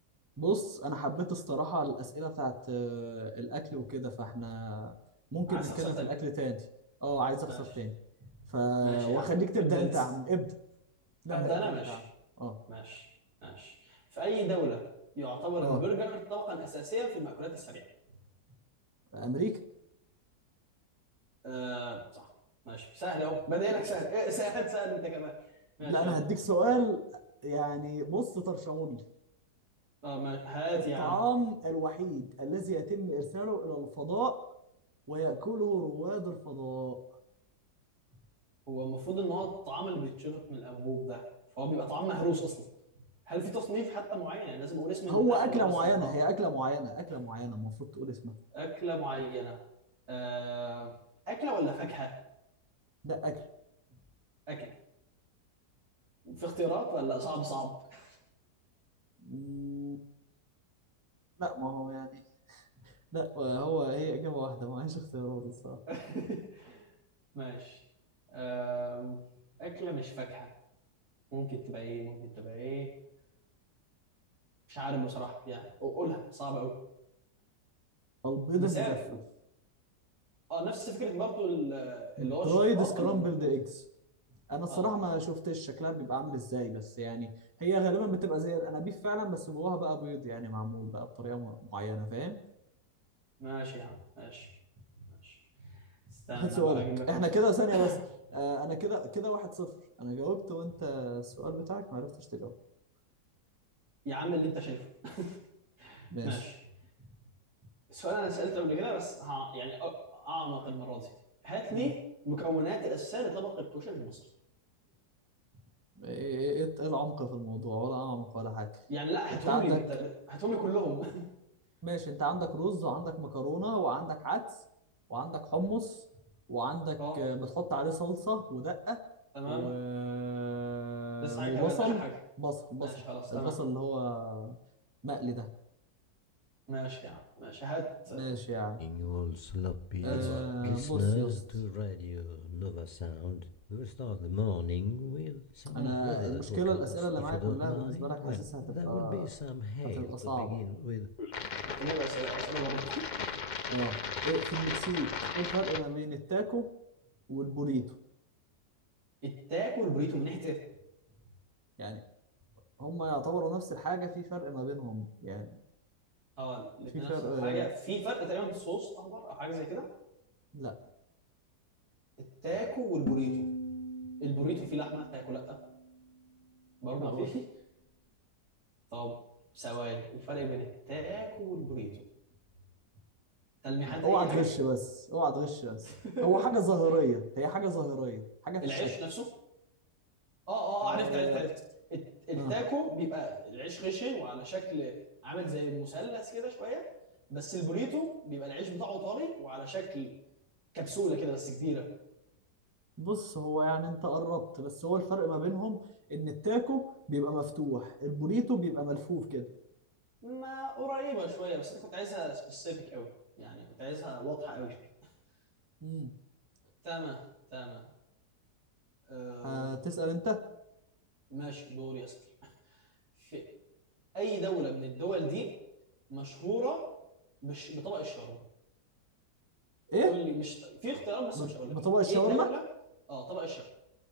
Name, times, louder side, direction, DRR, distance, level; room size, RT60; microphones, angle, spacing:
voice 1, 0.4-4.9 5.3-6.6 7.0-7.9 8.2-10.5 11.2-12.0 12.4-12.5 15.6-15.8 19.1-19.6 25.8-27.0 27.4-29.0 31.0-34.4 35.1-37.0 45.1-48.3 53.0-53.4 59.2-60.0 61.4-62.1 62.5-62.6 63.1-65.8 78.2-78.9 82.2-83.8 84.5-87.3 87.6-92.4 96.3-97.9 98.3-99.7 100.0-102.5 106.1-106.4 111.7-111.9 116.0-118.7 119.5-119.8 121.8-124.4 125.1-126.0 126.5-129.0 129.5-132.0 132.4-132.9 133.3-134.6 135.0-135.5 138.1-138.8 140.0-141.4 145.7-149.3 149.9-150.6 153.7-153.9 154.2-155.1 155.3-156.7 157.3-157.8 161.8-162.0 162.8-165.5 167.1-167.7 170.5-170.7 177.0-177.3 183.9-185.9 186.2-188.8 190.8-191.4 192.4-192.5 203.0-205.8 206.1-206.8 207.1-209.4 215.8-216.1 219.4-220.4 229.9-230.1 231.3-232.5, right 2 dB, 10° right, 4 dB, 1.4 m, -32 dB
voice 2, 5.5-6.1 7.5-7.6 8.8-9.3 9.5-10.0 11.3-12.0 12.7-13.1 13.4-14.8 15.2-17.8 21.4-22.3 22.6-26.1 30.0-31.2 38.7-41.2 41.6-42.6 43.3-46.2 48.5-49.6 50.1-50.9 51.3-52.1 54.5-54.7 56.2-58.2 65.9-66.9 67.3-67.8 68.3-69.2 69.6-70.5 71.3-72.9 74.7-76.7 78.6-79.2 80.5-83.5 84.7-84.9 93.4-94.5 95.2-95.9 96.1-97.2 97.7-97.9 104.0-105.4 105.8-106.6 107.9-111.1 111.4-112.0 112.2-114.2 118.9-121.3 127.0-127.2 129.3-129.7 131.2-132.1 132.8-133.5 136.7-138.3 140.1-140.4 145.8-146.0 151.8-153.4 159.2-160.6 166.4-169.9 172.4-173.4 174.2-175.6 176.8-177.4 178.9-179.2 179.5-182.0 183.6-184.4 185.8-186.5 188.6-189.3 190.5-191.5 191.9-194.9 195.2-196.8 197.3-200.1 200.7-201.8 210.2-213.1 213.4-214.8 216.8-217.2 217.5-217.9 219.1-219.8 221.3-222.1 222.4-222.9 223.2-223.4 224.1-225.5 226.1-226.8 227.4-228.4 230.0-231.7 232.1-232.6 233.1-233.6, right 2 dB, 60° right, -6 dB, 4.6 m, -35 dB
sound 1, 138.8-155.8, left 5 dB, 55° left, 0.5 m, -36 dB
sound 2, 173.1-176.1, left 1 dB, 10° left, 0.7 m, -38 dB
28.0 x 14.0 x 3.5 m, 0.81 s
omnidirectional pair, 1.8 m